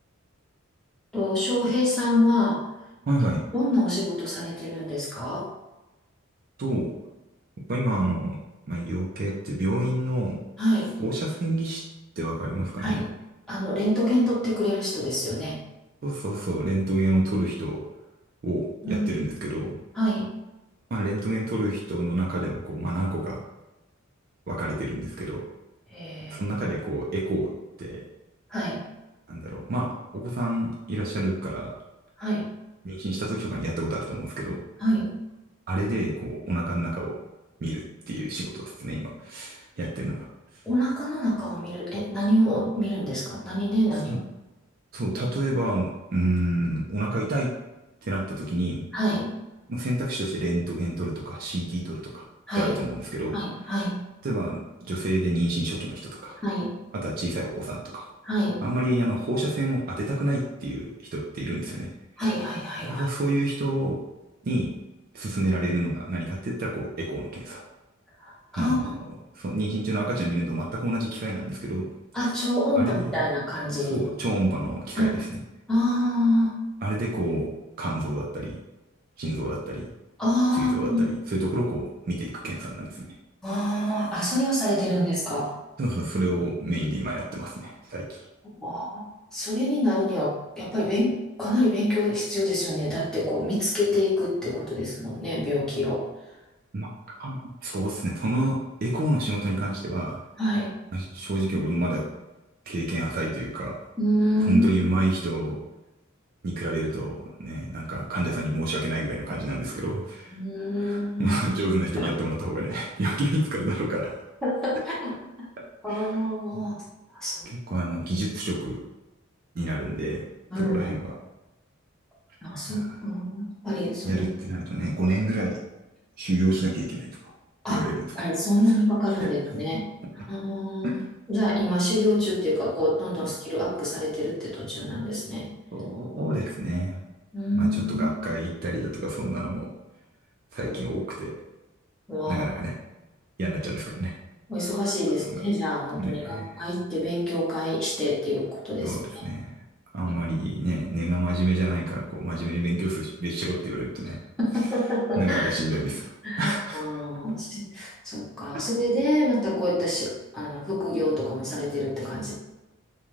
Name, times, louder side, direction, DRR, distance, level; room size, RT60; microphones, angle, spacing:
voice 1, 1.1-2.6 3.5-5.5 10.6-10.9 12.8-13.1 13.5-15.6 18.8-19.1 19.9-20.3 25.9-26.4 28.5-28.8 32.2-32.5 34.8-35.1 40.6-44.2 48.9-49.3 52.5-52.7 53.3-53.9 56.4-56.7 58.2-58.6 62.2-63.0 68.2-68.7 72.1-74.1 75.0-75.2 75.7-76.5 80.2-81.1 83.4-85.5 88.6-96.0 100.4-100.7 104.0-104.7 110.3-111.4 112.0-112.1 114.4-115.5 115.8-116.8 117.1-117.5 120.5-120.9 122.4-124.2 127.6-127.8 128.2-129.8 130.3-131.0 131.3-135.5 137.3-138.1 140.6-140.8 142.1-142.5 144.5-149.0 154.4-155.5 156.2-162.3, left 1 dB, 5° left, -8 dB, 0.8 m, -26 dB
voice 2, 3.1-3.4 6.6-6.9 7.7-8.4 8.7-10.4 11.0-11.8 12.2-13.0 16.0-17.8 18.4-19.8 20.9-23.4 24.5-25.4 26.3-27.5 27.8-28.0 29.3-31.8 32.8-34.6 35.7-37.2 37.6-40.3 44.1-44.2 44.9-47.5 48.0-48.9 49.7-52.2 52.5-53.4 54.2-56.4 56.9-58.1 58.6-61.9 62.8-64.0 64.4-64.7 65.1-67.6 68.5-68.8 69.3-71.9 72.7-73.2 73.8-75.1 76.8-77.5 77.8-78.6 79.2-79.9 80.5-83.2 85.8-88.3 96.7-96.9 97.2-100.2 100.9-102.0 102.7-103.8 104.4-105.6 106.4-110.4 110.8-114.1 115.9-116.2 117.5-118.8 119.5-120.3 120.6-121.0 122.7-122.8 124.0-125.6 126.2-127.3 127.7-128.1 130.8-131.1 133.1-133.2 135.7-137.0 137.5-139.7 140.5-141.3 142.3-142.8 143.4-144.2 145.2-145.3 146.0-146.7 148.8-149.5 149.9-154.2 155.2-156.1 156.4-157.0, right 1 dB, 45° right, -3 dB, 0.4 m, -28 dB
2.4 x 2.3 x 3.1 m, 1.0 s
head